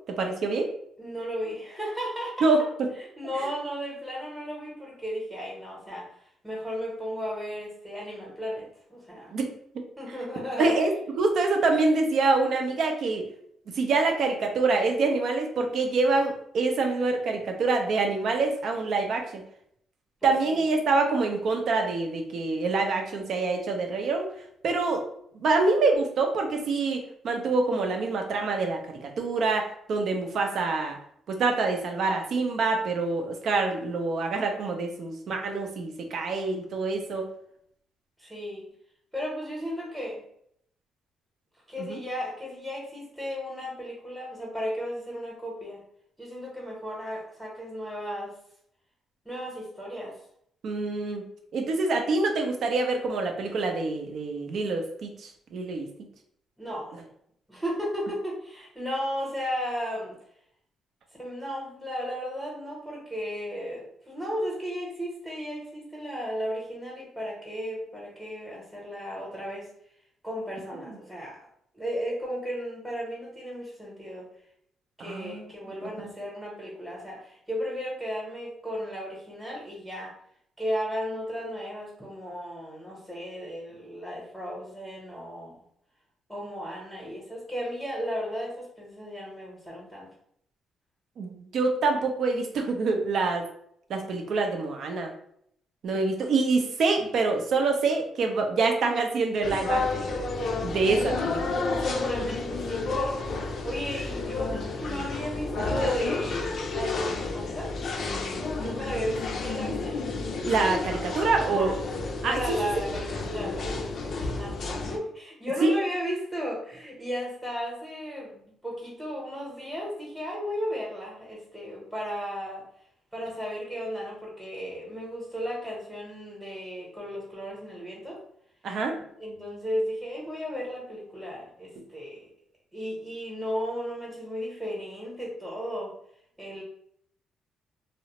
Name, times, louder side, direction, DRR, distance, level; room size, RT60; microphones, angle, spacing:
voice 1, 0.1-0.7 2.4-2.6 3.4-3.5 9.3-9.5 10.6-13.2 13.7-19.4 20.2-24.3 24.6-25.0 25.4-31.0 31.3-37.3 41.9-42.0 50.6-55.9 75.0-75.4 75.8-75.9 91.2-93.4 93.9-95.1 95.8-100.0 100.6-101.4 110.4-111.7 112.2-112.6 115.6-115.7 128.6-129.0, right 3 dB, 65° right, 4 dB, 0.5 m, -26 dB
voice 2, 1.0-2.5 3.2-6.1 6.4-9.3 10.0-10.8 20.2-20.6 38.2-38.7 39.1-40.2 41.7-45.8 46.2-48.3 49.2-50.2 56.6-57.0 57.5-60.2 61.2-69.7 70.2-71.4 71.7-74.3 75.0-80.1 80.6-85.6 86.3-90.1 101.7-103.3 103.6-107.8 108.6-110.0 111.4-111.8 112.2-122.6 123.1-128.2 129.2-132.3 132.7-135.9 136.4-136.6, equal, ahead, -4 dB, 0.9 m, -35 dB
sound 1, 99.4-115.0, left 3 dB, 60° left, 0.4 m, -31 dB
2.4 x 2.0 x 2.9 m, 0.68 s
cardioid pair, 90°, 0 cm